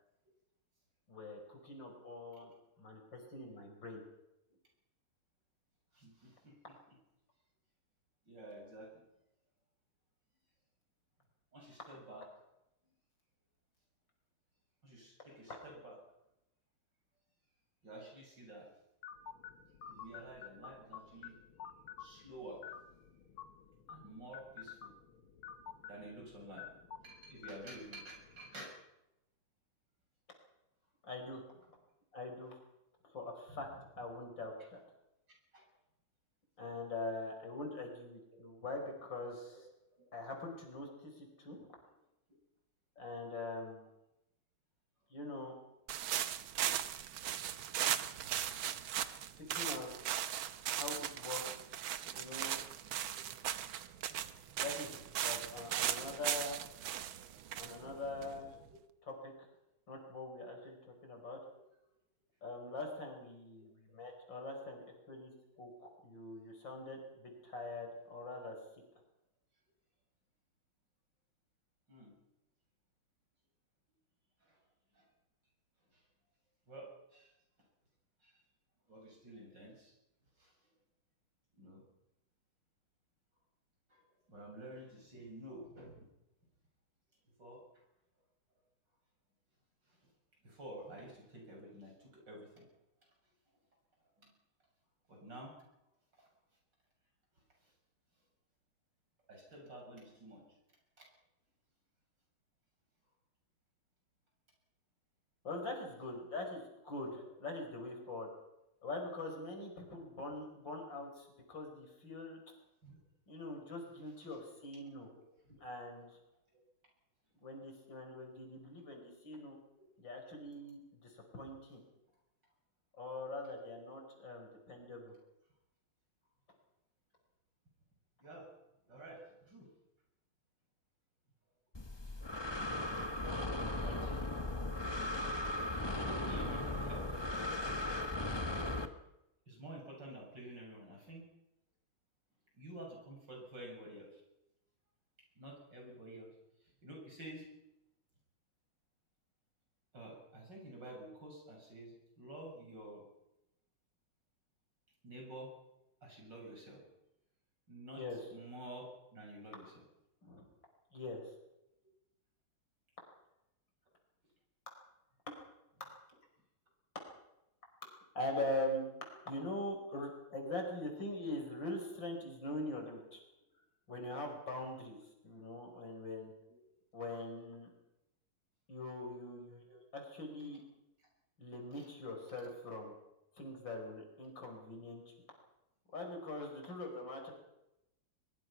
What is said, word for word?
were cooking up or manifesting in my brain. Yeah, exactly. Once you step back, once you take a step back, you actually see that, you realize that life is actually slower and more peaceful than it looks online. If you agree with me. I do. I do. For a fact, I won't doubt that. And uh, I won't argue with you. Why? Because I happen to notice it too. And, um, you know, thinking of how it works, you know, that is uh, on another, on another topic, not what we are actually talking about. Um, last time we, we met, or last time we actually spoke, you, you sounded a bit tired or rather sick. Mm. Well, work is still intense, no. But I'm learning to say no. Before, before I used to take everything, I took everything. But now, I step back when it's too much. Well, that is good. That is good. That is the way forward. Why? Because many people burn, burn out because they feel, you know, just guilty of saying no. And when they, when, when they believe and they say no, they're actually disappointing. Or rather, they are not um, dependable. Yeah, all right, true. It's more important than pleasing everyone. I think you have to come first before anybody else, not everybody else. You know, it says, uh, I think in the Bible, it quotes and says, love your neighbor as you love yourself, not yes. more than you love yourself. Yes. And um, you know, exactly the thing is, real strength is knowing your limit. When you have boundaries, you know, and when when you you, you actually limit yourself from things that will inconvenience you. Why? Because the truth of the matter,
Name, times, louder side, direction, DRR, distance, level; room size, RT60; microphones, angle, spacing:
voice 1, 1.1-2.5 2.8-4.0 31.0-31.4 32.1-32.6 33.1-33.7 34.0-34.8 36.6-39.6 40.1-41.7 43.0-43.8 45.1-45.5 49.4-49.9 50.8-51.6 52.1-52.6 54.6-56.6 57.6-58.5 59.0-59.3 59.9-61.4 62.4-65.3 65.6-68.6 105.4-108.3 108.8-112.4 113.3-115.1 115.6-116.2 117.4-119.6 120.0-121.8 122.9-125.1 158.0-158.3 160.2-160.5 160.9-161.3 168.1-168.9 169.3-173.2 173.9-176.3 176.9-177.7 178.7-180.6 181.4-183.0 183.4-185.1 185.9-187.3, left 2 dB, 60° left, 3 dB, 5.5 m, -43 dB
voice 2, 5.9-6.7 8.3-9.0 11.5-12.3 14.8-16.0 17.8-18.7 19.9-21.4 22.0-22.6 23.9-24.9 25.8-26.7 27.0-28.8 33.5-33.8 35.5-35.6 39.5-39.6 71.9-72.1 74.4-74.6 74.9-75.1 75.9-76.0 76.7-77.3 78.2-78.4 78.9-79.9 80.4-80.7 81.5-81.8 83.9-84.0 84.3-86.1 87.4-87.6 89.9-90.0 90.4-92.7 94.2-94.3 95.1-95.5 96.2-96.3 97.6-97.7 99.3-100.4 101.0-101.1 107.7-107.8 112.8-113.0 115.5-115.7 116.5-116.6 128.2-128.5 128.9-129.7 132.0-132.3 133.8-134.6 135.9-137.3 139.5-141.3 142.5-144.2 145.4-146.3 146.6-147.5 149.9-153.0 155.0-155.5 156.0-156.8 157.7-158.0 158.3-159.8 176.5-176.6, right 1 dB, 55° right, 0 dB, 7.8 m, -51 dB
sound 1, 19.0-28.5, left 9 dB, 80° left, 2.2 m, -52 dB
sound 2, 45.9-58.7, right 10 dB, 75° right, 1.7 m, -38 dB
Breathing, 131.7-138.9, left 1 dB, 15° left, 1.1 m, -37 dB
22.5 x 22.5 x 5.9 m, 0.86 s
omnidirectional pair, 2.3 m